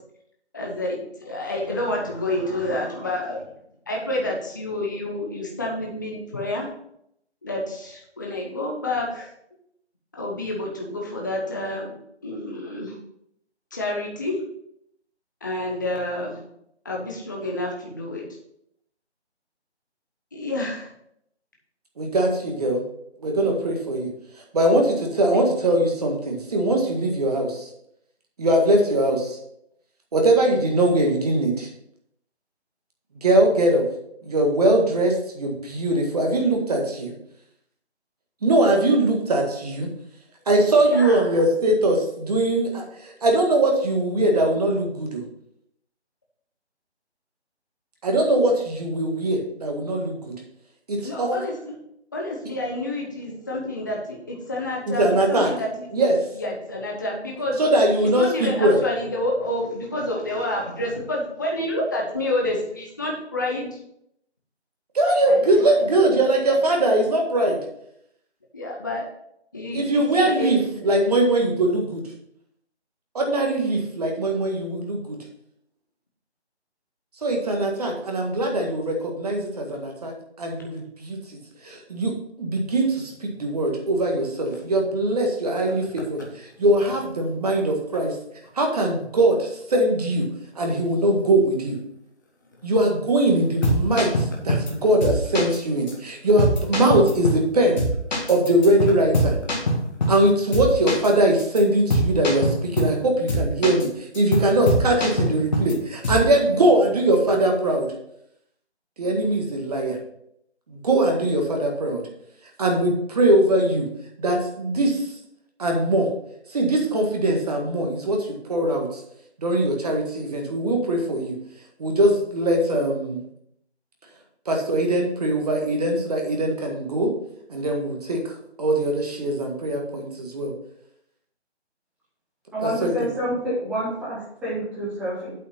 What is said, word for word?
As I, I don't want to go into that, but I pray that you you you stand with me in prayer, that when I go back, I'll be able to go for that uh, mm, charity, and uh, I'll be strong enough to do it. Yeah. We got you, girl. We're gonna pray for you. But I want you to tell I want to tell you something. See, once you leave your house, you have left your house. Whatever you did not wear, you didn't need. Girl, get up. You're well dressed, you're beautiful. Have you looked at you? No, have you looked at you? I saw you on your status doing. I, I don't know what you will wear that will not look good. I don't know what you will wear that will not look good. It's no, all, honestly, honestly, I knew it is something that it's an attack. It's an attack. That is, yes. Yeah, it's an attack because so that you will not, not even well. Actually the oh, because of the way I've dressed. Because when you look at me, honestly, it's not pride. God, you look good. You're like your father. It's not pride. Yeah, but if you wear leaf like when when you go look good, ordinary leaf like when when you will look good. So it's an attack, and I'm glad that you recognize it as an attack and you rebuke it. You begin to speak the word over yourself. You're blessed, you're highly favored. You have the mind of Christ. How can God send you and he will not go with you? You are going in the might that God has sent you in. Your mouth is the pen of the ready writer. And it's what your father is sending to you that you are speaking. I hope you can hear me. If you cannot, catch it in the replay. And then go and do your father proud. The enemy is a liar. Go and do your father proud. And we pray over you that this and more, see, this confidence and more is what you pour out during your charity event. We will pray for you. We'll just let um, Pastor Eden pray over Eden so that Eden can go. And then we'll take all the other shares and prayer points as well. I want to say something, one fast thing to Sophie.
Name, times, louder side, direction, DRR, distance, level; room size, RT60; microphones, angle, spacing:
voice 1, 0.5-3.4 3.9-6.7 7.4-9.3 10.1-12.0 12.2-13.0 13.7-14.4 15.4-16.4 16.8-18.2 20.3-20.9 25.3-25.4 40.8-41.3 51.0-51.8 52.1-55.9 56.3-57.6 58.1-63.8 65.3-65.6 66.0-66.2 66.5-66.6 68.5-69.1 69.5-70.8 86.6-86.7, left 1 dB, 15° left, -1 dB, 0.7 m, -29 dB
voice 2, 22.0-22.8 23.2-24.1 24.5-27.7 28.4-29.4 30.1-31.7 33.2-33.9 34.2-37.1 38.4-39.9 40.5-45.2 48.0-50.3 50.9-51.4 54.9-55.5 55.9-56.2 57.6-58.8 64.9-67.6 69.7-70.6 70.8-72.0 73.1-75.2 77.2-81.2 81.6-86.2 86.6-88.2 88.6-90.3 90.6-91.8 92.6-97.8 98.1-99.3 100.1-103.9 104.1-107.9 109.0-110.0 110.7-112.0 112.6-113.9 114.2-115.1 115.6-116.1 116.5-119.0 119.4-121.4 121.8-123.2 124.5-127.1 127.5-128.3 128.6-130.5 132.6-133.1, right 1 dB, 35° right, 1 dB, 1.7 m, -21 dB
sound 1, 93.4-94.7 95.0-95.6 95.9-96.0 96.4-97.5 97.8-100.3 100.5-101.1 101.4-101.6 101.9-103.0 103.3-103.9 104.1-105.7 106.0-106.3, equal, 40° left, 1.9 m, -23 dB
voice 3, 132.5-135.3, equal, 5° right, -9 dB, 1.8 m, -28 dB
8.2 x 5.2 x 5.6 m, 0.74 s
figure-of-eight pair, 160°, 34 cm